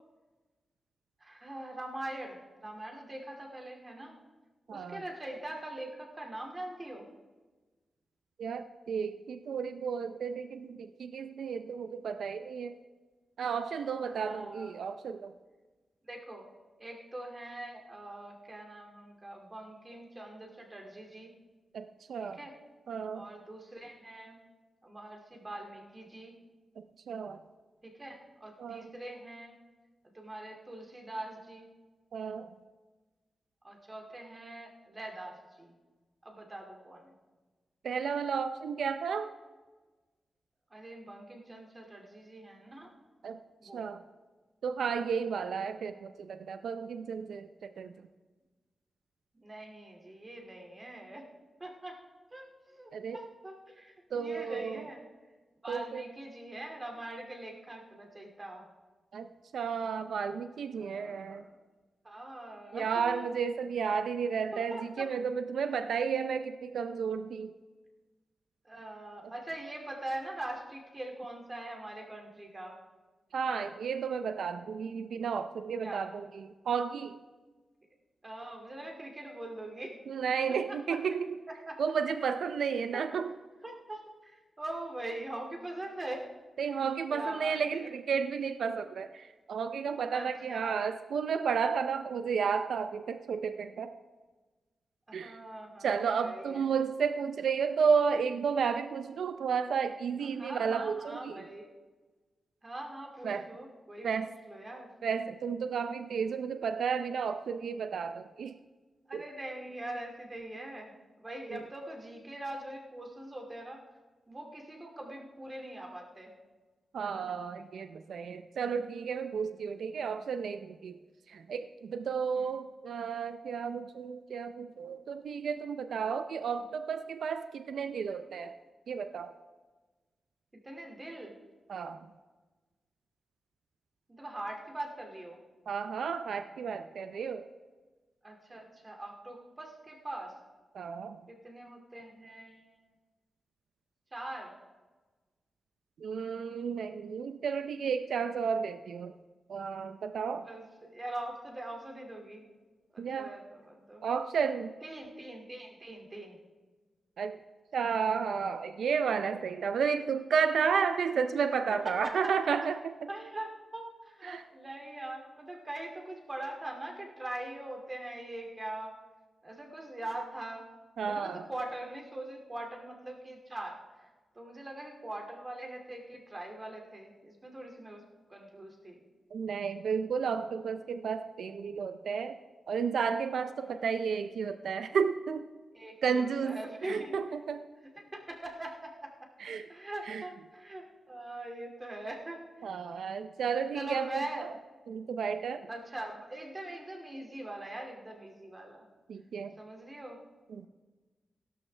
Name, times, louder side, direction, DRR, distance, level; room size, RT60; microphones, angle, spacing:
voice 1, 1.2-4.1 4.7-7.1 14.1-14.8 16.1-16.5 16.8-21.3 22.3-22.5 23.1-24.4 24.8-26.3 27.8-29.6 30.1-31.7 33.6-35.7 36.2-37.1 40.7-42.9 43.6-43.8 49.3-51.3 51.6-52.0 52.3-55.1 55.6-58.6 60.8-61.5 62.0-63.3 64.5-65.1 68.6-72.8 75.8-76.1 78.2-79.9 80.7-80.8 81.7-81.8 83.6-86.2 86.6-86.8 87.1-87.9 90.1-90.8 95.1-96.7 100.4-101.7 102.6-104.2 104.4-104.9 109.1-110.9 111.2-113.8 114.3-116.3 117.0-117.3 120.0-120.1 122.3-122.5 130.6-131.3 134.1-135.4 138.2-140.3 141.3-142.8 144.1-144.5 150.4-150.7 150.9-152.4 152.9-154.0 154.8-156.4 162.0-162.3 163.1-168.9 169.4-170.7 171.1-173.8 174.3-178.0 178.3-179.0 183.6-183.9 185.7-187.1 188.1-188.8 189.0-189.1 189.7-192.7 193.7-194.5 195.7-198.9 199.6-200.2, right 1 dB, 25° right, 1 dB, 2.2 m, -42 dB
voice 2, 4.7-5.0 8.4-12.8 13.4-15.3 21.7-22.4 22.9-23.3 26.8-27.4 28.6-28.9 32.1-32.5 37.8-39.3 43.2-43.4 43.7-44.0 44.6-47.9 52.9-53.2 54.1-54.9 55.7-56.0 59.1-61.4 62.7-67.5 69.2-69.3 73.3-77.2 80.1-81.4 81.8-83.3 86.6-94.0 95.1-95.4 95.8-101.4 103.2-103.5 104.0-104.3 105.0-108.5 109.1-109.2 111.5-111.6 116.9-121.0 121.3-128.5 128.9-129.3 131.7-132.0 135.7-137.5 140.7-141.2 146.0-149.1 149.5-150.5 153.0-153.3 154.0-154.7 157.2-157.4 157.7-163.1 164.2-164.4 171.0-171.5 179.3-182.4 182.7-185.5 186.0-187.6 189.4-189.7 190.1-190.2 192.6-194.5 194.9-195.7 199.1-199.5 200.5-200.7, right 6 dB, 85° right, 9 dB, 0.5 m, -32 dB
16.0 x 13.0 x 3.3 m, 1.3 s
wide cardioid pair, 120°, 0 cm